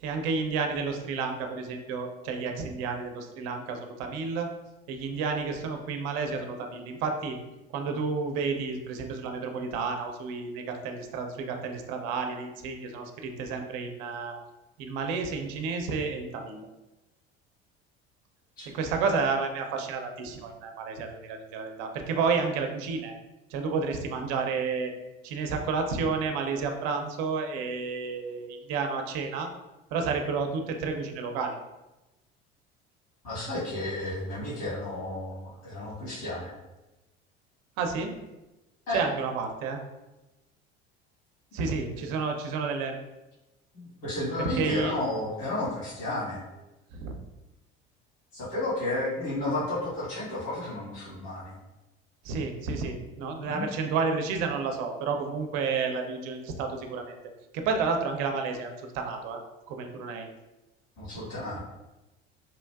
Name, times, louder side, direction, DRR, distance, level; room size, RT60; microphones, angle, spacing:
voice 1, 0.0-4.5 4.9-7.4 7.7-14.4 14.8-16.7 18.7-23.1 23.5-24.9 25.2-29.5 29.9-31.6 37.8-38.1 38.9-39.8 41.5-43.0 44.4-44.9 47.0-47.1 52.2-57.1 57.5-59.4 59.7-60.3, right 4 dB, 60° right, 5 dB, 0.5 m, -31 dB
voice 2, 33.2-36.5 38.9-39.0 42.0-42.1 43.7-46.4 48.3-51.5 53.4-53.6 61.0-61.6, left 1 dB, 70° left, -9 dB, 1.3 m, -32 dB
2.9 x 2.5 x 2.2 m, 1.0 s
hypercardioid pair, 65°, 30 cm